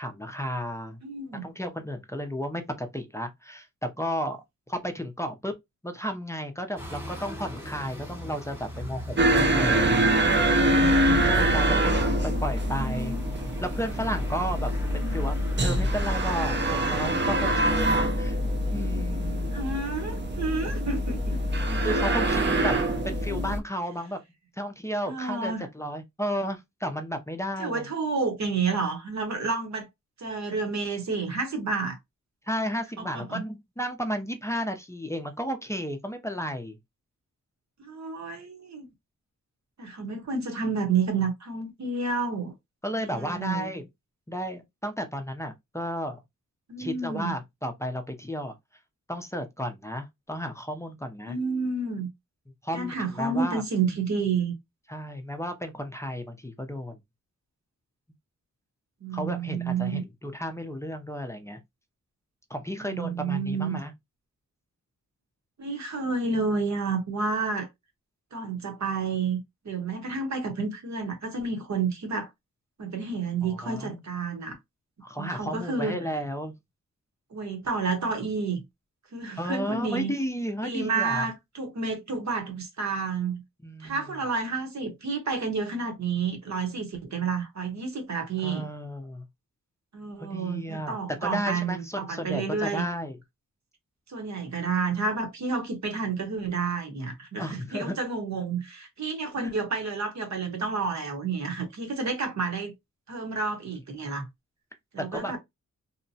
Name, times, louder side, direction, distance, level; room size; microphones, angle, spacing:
voice 1, 0.0-1.0 1.3-4.4 4.7-5.5 5.8-9.9 10.7-13.2 13.6-18.4 18.7-19.6 21.8-22.8 23.0-24.2 24.6-27.9 32.5-36.8 42.8-43.9 44.3-46.2 46.8-48.5 49.1-51.4 52.6-53.6 54.9-57.0 59.1-61.6 62.5-63.9 73.4-74.0 75.0-76.5 79.4-81.3 83.6-84.1 88.4-89.2 90.2-93.2 97.4-98.0 99.4-99.5 105.0-105.4, equal, 10° left, 0.5 m, -33 dB
voice 2, 1.0-1.5 12.2-13.2 15.0-15.3 19.5-21.6 25.1-25.7 27.6-29.9 30.2-32.0 33.0-33.4 37.8-38.9 39.8-42.5 43.0-43.7 46.7-47.3 51.2-52.1 52.7-54.6 59.0-60.0 62.7-63.8 65.6-67.7 68.3-69.4 69.6-72.3 72.8-74.6 75.2-76.0 77.3-78.6 79.1-80.1 80.6-83.4 83.8-88.7 89.9-92.9 94.1-102.7 103.1-104.3 104.9-105.4, right 4 dB, 60° right, 1.0 m, -30 dB
sound 1, 6.8-17.7, equal, 5° right, 1.0 m, -42 dB
sound 2, 9.2-23.6, right 1 dB, 35° right, 0.6 m, -25 dB
2.8 x 2.1 x 2.7 m
cardioid pair, 75°, 32 cm